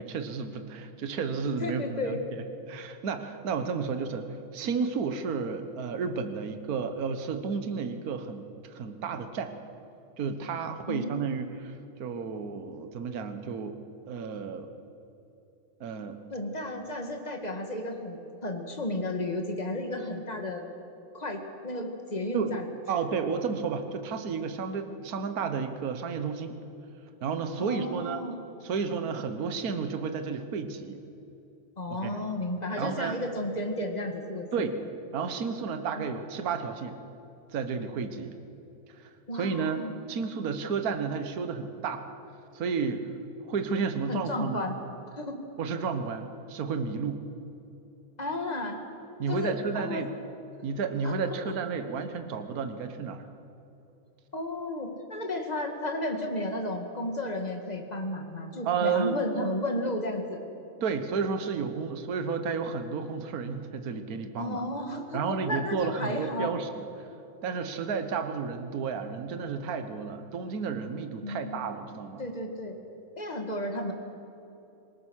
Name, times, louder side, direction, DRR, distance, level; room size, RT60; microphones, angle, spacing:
voice 1, 0.0-9.5 10.2-11.7 12.0-13.8 14.1-14.8 15.8-16.1 22.3-26.6 27.2-28.2 28.6-31.0 31.9-32.2 32.8-33.1 34.5-34.7 35.1-36.9 37.5-38.4 38.9-39.8 40.1-42.1 42.5-43.1 43.4-44.6 45.6-47.2 49.2-50.1 50.6-53.3 58.6-59.2 60.8-64.6 65.1-67.0 67.4-72.2, right 5 dB, 60° right, 8 dB, 0.9 m, -32 dB
voice 2, 1.6-2.2 10.9-11.4 16.3-20.6 21.1-22.6 27.6-28.3 31.8-34.7 36.0-36.1 39.3-40.0 44.1-44.7 45.2-45.4 48.2-48.8 49.3-50.1 51.0-51.1 51.4-51.5 54.3-60.4 64.4-65.2 65.5-66.5 71.2-71.6 72.2-72.7 73.2-73.9, left 1 dB, 15° left, 3 dB, 1.5 m, -33 dB
26.5 x 18.5 x 6.5 m, 3.0 s
omnidirectional pair, 3.4 m